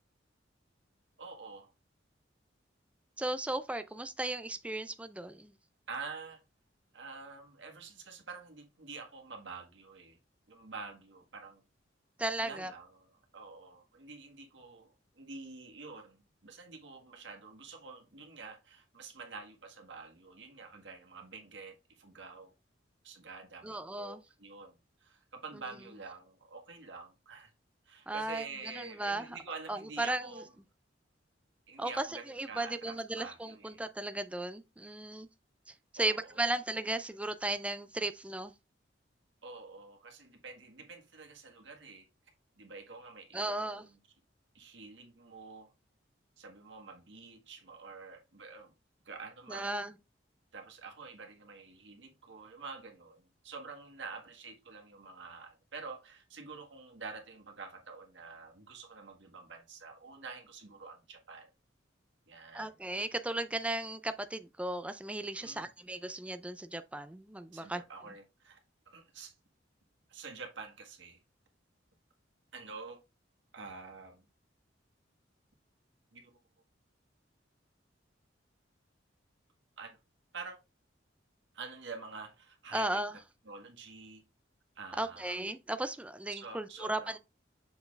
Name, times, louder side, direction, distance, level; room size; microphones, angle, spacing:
voice 1, 1.2-1.7 5.9-6.4 6.9-10.2 10.5-11.6 12.4-22.5 23.0-27.5 27.8-30.5 31.7-33.8 36.0-36.4 39.4-42.1 42.6-44.0 44.5-45.7 46.4-48.7 49.1-49.8 50.5-61.5 62.3-62.8 65.4-65.7 67.5-68.6 68.9-69.3 70.1-71.2 72.5-73.0 73.5-74.3 76.1-76.3 79.8-80.0 80.3-80.6 81.5-83.0 83.5-84.2 84.8-85.4 86.3-87.1, right 4 dB, 70° right, 1.8 m, -48 dB
voice 2, 3.2-5.5 12.2-12.7 23.6-24.2 28.1-28.4 28.8-29.3 29.7-30.3 31.8-35.3 35.7-38.5 43.3-43.9 49.5-49.9 62.5-67.8 82.7-83.1 85.0-87.2, right 2 dB, 5° right, 0.3 m, -36 dB
7.0 x 4.3 x 3.3 m
head